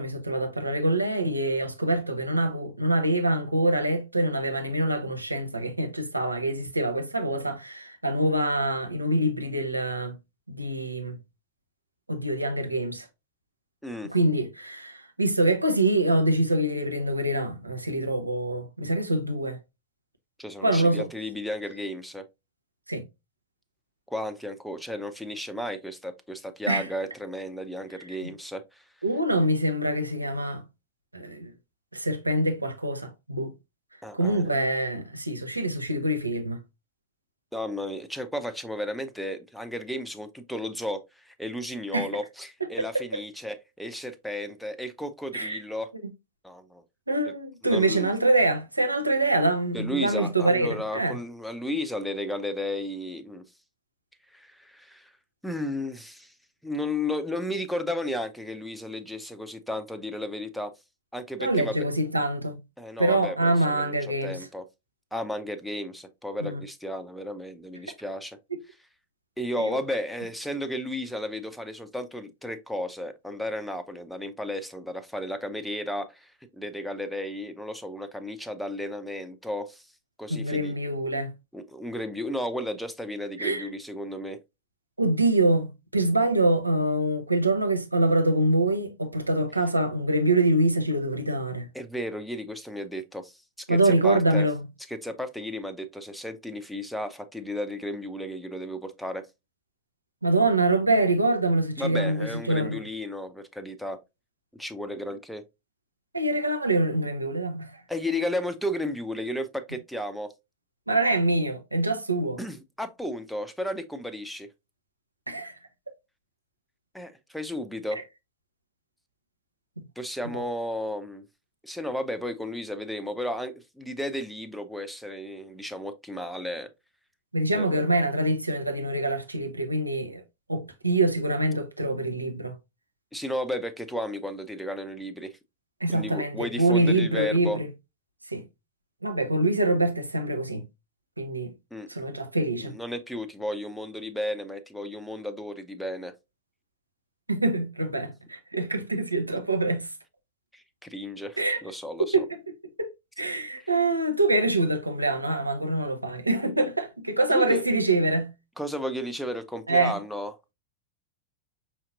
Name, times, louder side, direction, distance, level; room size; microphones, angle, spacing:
voice 1, 0.0-10.2 10.5-11.2 12.1-13.0 14.0-19.6 20.6-21.1 22.9-23.0 26.7-26.8 28.2-28.3 29.0-30.6 31.1-31.5 31.9-33.5 34.1-36.6 41.9-42.1 45.3-45.6 47.1-51.1 61.4-62.5 63.0-64.4 66.4-66.6 69.6-69.8 80.3-81.3 83.4-83.7 85.0-91.7 93.7-94.6 100.2-102.8 106.1-107.7 110.9-112.4 115.3-115.5 120.3-120.4 127.3-130.2 130.5-132.5 135.8-137.6 138.3-138.4 139.0-140.6 141.2-141.5 141.9-142.7 147.3-149.9 151.4-151.6 152.1-152.2 152.8-152.9 153.2-158.3 159.7-159.9, right 2 dB, 85° right, 0.7 m, -25 dB
voice 2, 20.4-22.2 24.1-28.8 34.0-34.4 37.5-45.9 46.4-46.8 47.3-47.4 47.6-48.1 49.7-53.4 54.3-55.1 55.4-56.3 56.6-60.7 61.1-61.9 62.8-64.7 65.1-68.4 69.4-79.8 80.2-80.7 81.5-84.4 91.7-94.5 94.9-99.3 101.8-104.0 104.5-105.4 107.9-110.3 112.4-114.5 116.9-118.0 120.0-121.2 121.6-126.7 127.5-127.8 133.1-135.3 135.9-137.6 141.7-141.9 142.6-146.1 150.5-152.3 157.3-157.7 158.6-160.3, left 1 dB, ahead, 0.5 m, -34 dB
5.7 x 2.8 x 2.4 m
figure-of-eight pair, 90°, 0 cm